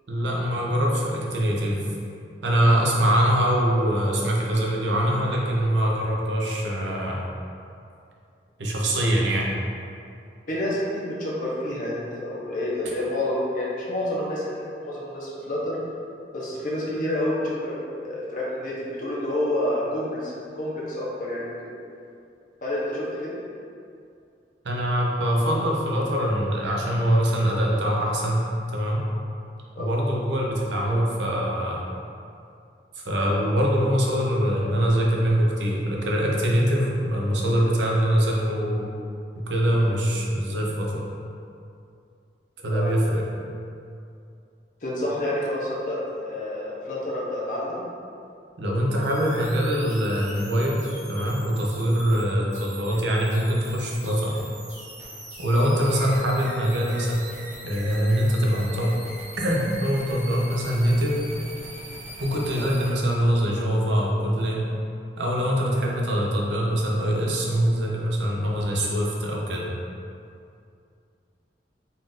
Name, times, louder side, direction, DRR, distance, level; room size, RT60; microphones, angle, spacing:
voice 1, 0.1-1.9 2.4-7.2 8.6-9.5 24.6-28.4 28.7-29.0 29.8-31.8 33.0-38.9 39.3-41.0 42.6-43.2 48.6-54.4 55.4-57.2 57.6-59.0 59.4-61.3 62.2-64.7 65.2-69.7, equal, 90° right, -2 dB, 0.7 m, -23 dB
voice 2, 10.5-14.5 14.8-15.8 16.3-20.3 20.6-21.5 22.6-23.4 29.7-29.9 42.7-42.9 44.8-47.8 62.5-62.7, left 1 dB, 50° left, -6 dB, 0.7 m, -28 dB
sound 1, 49.0-62.9, right 1 dB, 40° right, 1.0 m, -42 dB
4.1 x 2.5 x 3.7 m, 2.5 s
head